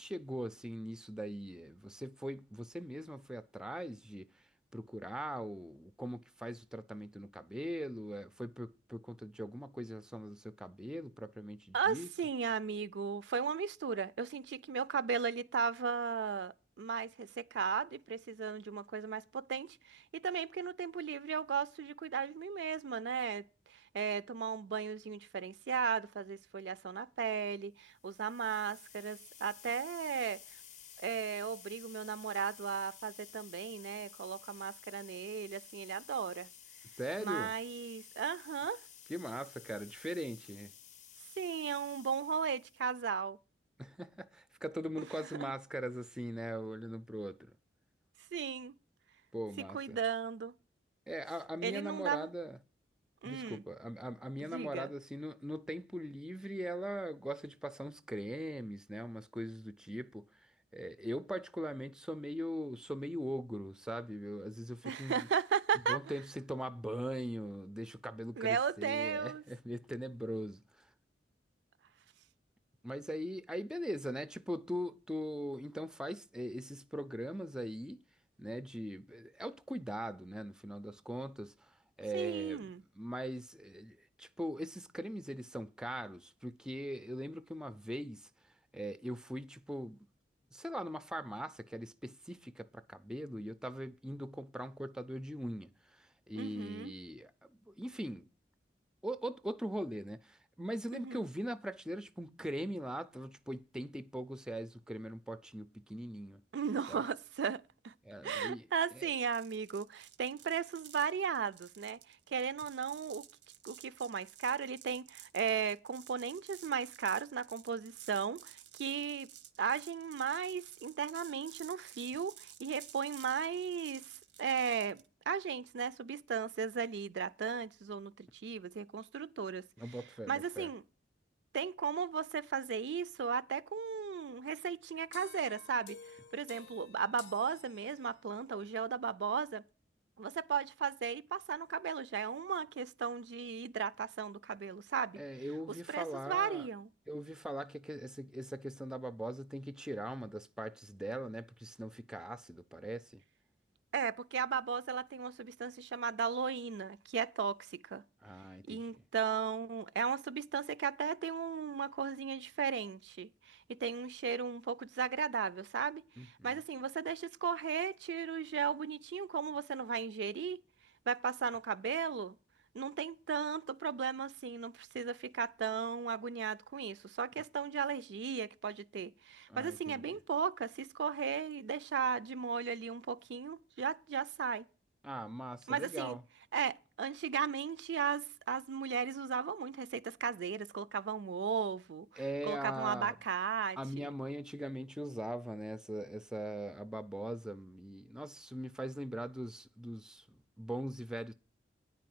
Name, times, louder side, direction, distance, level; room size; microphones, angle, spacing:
voice 1, 0.0-4.3 4.7-12.1 37.0-37.5 39.1-40.7 43.8-47.5 49.3-49.8 51.1-52.6 53.2-60.3 60.7-65.2 65.9-70.9 72.8-78.0 78.4-81.5 82.0-82.7 83.0-88.3 88.7-90.0 90.5-98.3 99.0-106.4 106.9-107.0 108.0-108.7 108.9-109.1 129.8-130.7 145.2-146.7 147.1-153.2 158.2-158.9 166.2-166.6 179.5-180.2 185.0-186.2 192.2-193.1 193.8-201.3, equal, 5° right, 0.4 m, -41 dB
voice 2, 11.7-23.4 23.9-30.4 31.0-36.5 37.2-38.8 41.4-43.4 45.0-45.1 45.3-45.5 48.3-48.7 49.7-50.5 51.6-52.3 53.2-53.6 54.4-54.9 64.8-66.0 68.4-69.4 82.1-82.8 96.4-96.9 100.9-101.2 106.5-107.9 108.2-112.0 112.3-113.2 113.6-119.3 119.6-124.0 124.4-129.6 130.3-130.8 131.5-136.0 136.3-139.6 140.2-145.2 145.9-146.9 153.9-158.0 158.7-170.6 171.1-172.4 172.7-184.7 185.7-186.2 186.5-194.1, right 6 dB, 70° right, 0.4 m, -36 dB
sound 1, 28.0-42.9, left 9 dB, 45° left, 0.5 m, -55 dB
sound 2, 109.2-125.1, right 11 dB, 90° right, 0.7 m, -55 dB
sound 3, 135.1-138.4, left 6 dB, 85° left, 0.6 m, -53 dB
9.6 x 4.7 x 7.6 m
head